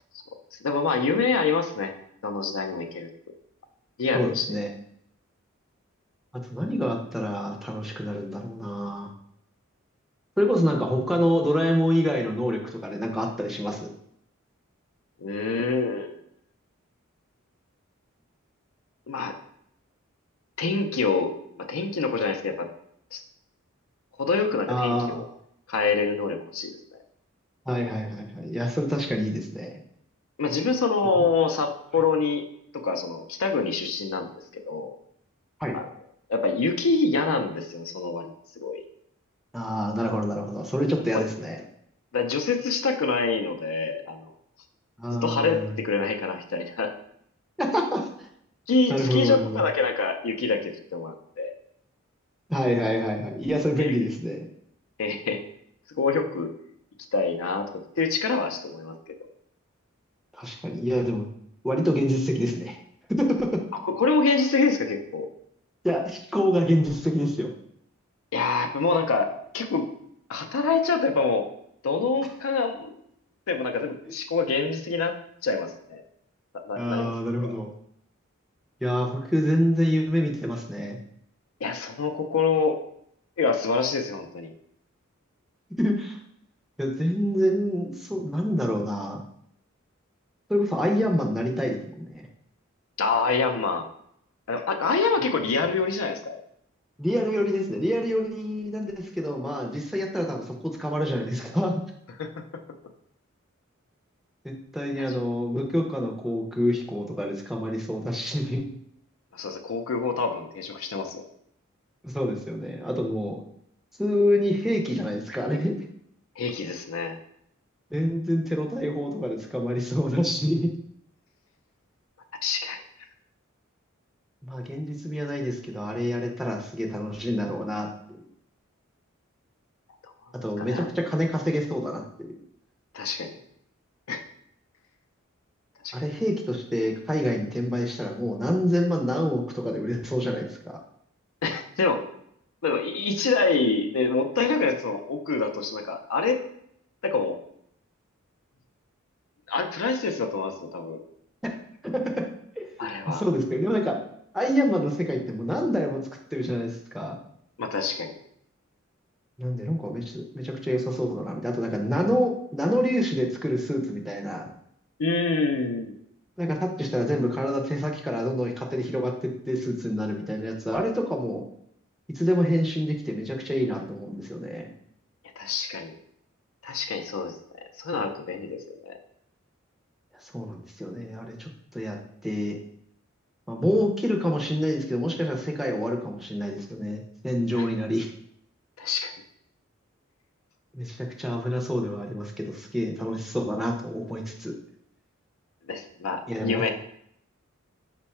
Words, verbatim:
そうです。でもまあ夢ありますね。どの時代にも行けるっていう。リアそうでルに。すね。あと何があったら楽しくなるんだろうな。それこそなんか他のドラえもん以外の能力とかでなんかあったりします？うーん。まあ、天気を、まあ、天気の子じゃないですけど、やっぱ、程よくなんか天気あを変えれる能力欲しいですね。あ、はいはいはいはい。いや、それ確かにいいですね。まあ自分その、札幌に、とかその北国出身なんですけど、はい。あの、やっぱ雪嫌なんですよね、その場に、すごい。ああ、なるほどなるほど。それちょっと嫌ですね。だから除雪したくないので、あの、あずっと晴れてくれないかな、みたいな。スキー、なるほどスキー場とかだなるほど。けなんか雪だけ降ってもらって、はいはいはいはい。いや、それ便利ですね。えー、都合よく行きたいなとかっていう力はちょっと思いますけど。確かに。いや、でも、割と現実的ですね。あ、ここれも現実的ですか、結構。いや、飛行が現実的ですよ。いやー、やっぱもうなんか、結構、働いちゃうとやっぱもう、どの科でもなんか思考が現実的になっちゃいますね。な、な、なりまああ、なるすね。ほど。いやー、僕全然夢見てますね。いや、その心、いや、素晴らしいですよ、本当に。いや、全然、そう、なんだろうな。それこそアイアンマンになりたいですもんね。あー、アイアンマン。あの、あ、アイアンマン結構リアル寄りじゃないですか。リアル寄りですね。リアル寄りなんですけど、まあ、実際やったら多分速攻捕まるじゃないですか。絶対にあの、無許可の航空飛行とかで捕まりそうだし。そうですね、航空法多分転職してますよ。そうですよね。あともう、普通に兵器じゃないですか、あれ。平気ですね。全然テロ対法とかで捕まりそうだし。確かまあ、現実味はないですけど、あれやれたらすげえ楽しいんだろうな。あと、に。かめちゃくちゃな。金稼げそうだなっていう。確かに。確かあれ、兵器として海外に転売したらもう何千万何億とかで売れそうじゃないですか。に。でも、でも、い一台でもったいなくないその奥だとして、なんか、あれ、なんかもう、あれプライスレスだと思いますよ、多分。あれは。そうですけど、でもなんか、アイアンマンの世界ってもう何台も作ってるじゃないですか。まあ確かに。なんで、なんかめちゃ、めちゃくちゃ良さそうだな。みたいなあと、なんかナノ、ナノ粒子で作るスーツみたいな、うーん。なんかタッチしたら全部体、手先からどんどん勝手に広がっていってスーツになるみたいなやつ、あれとかも、いつでも変身できてめちゃくちゃいいなと思うんですよね。いや、確かに。確かにそうですね。そういうのあると便利ですよね。そうなんですよね。あれちょっとやって、まあ、もう起きるかもしれないですけど、もしかしたら世界終わるかもしれないですよね。戦場になり。確かめちゃくちゃ危なそうではありますけど、すげえ楽しそうだなと思いつつ。に。です。まあ、いや、でも、夢。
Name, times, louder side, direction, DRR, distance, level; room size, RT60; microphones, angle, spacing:
voice 1, 0.5-1.9 2.2-3.1 4.0-4.6 15.2-16.2 19.1-19.3 20.6-21.3 21.6-22.7 23.1-23.2 24.2-25.2 25.7-26.8 30.4-32.4 32.8-34.3 34.7-35.0 35.7-35.9 36.3-38.8 42.1-44.3 45.1-46.9 48.7-51.6 53.8-54.0 55.0-55.4 56.0-56.5 57.1-57.7 58.0-58.9 63.8-65.3 68.3-69.9 70.3-71.5 71.8-73.0 73.5-75.2 75.4-76.0 76.6-77.1 77.4-77.5 81.6-82.8 83.4-84.5 93.0-93.9 94.5-96.4 102.2-102.6 109.3-111.3 116.4-117.2 122.4-122.8 130.6-130.9 132.9-133.4 134.1-134.2 135.8-135.9 141.4-142.0 142.6-146.4 147.0-147.4 149.5-151.0 152.8-153.2 157.6-158.2 165.0-166.0 175.4-176.0 176.6-177.4 177.8-179.0 187.5-187.7 188.8-189.1 195.7-196.7, left 4 dB, 80° left, 5 dB, 0.5 m, -26 dB
voice 2, 4.1-4.7 6.5-9.1 10.4-13.9 24.7-25.3 27.7-29.7 31.1-31.2 35.6-35.7 39.5-41.6 45.0-45.7 47.6-48.3 48.9-49.6 52.5-54.5 60.3-61.3 61.6-62.8 63.1-63.6 65.8-67.5 74.1-74.2 76.8-77.7 78.8-81.0 85.8-86.2 86.8-89.2 90.5-92.3 95.2-95.4 97.0-101.8 104.4-108.6 112.0-113.4 114.0-115.8 117.9-120.7 124.4-127.9 130.4-132.3 135.9-140.8 151.4-151.5 152.0-152.3 152.6-152.7 153.1-154.0 154.3-156.0 156.3-157.2 159.4-164.4 166.4-171.4 172.1-174.7 180.1-182.0 182.2-182.6 183.5-188.1 190.7-194.5 196.3-196.7, equal, ahead, 0 dB, 0.5 m, -27 dB
4.5 x 2.2 x 4.1 m, 0.69 s
head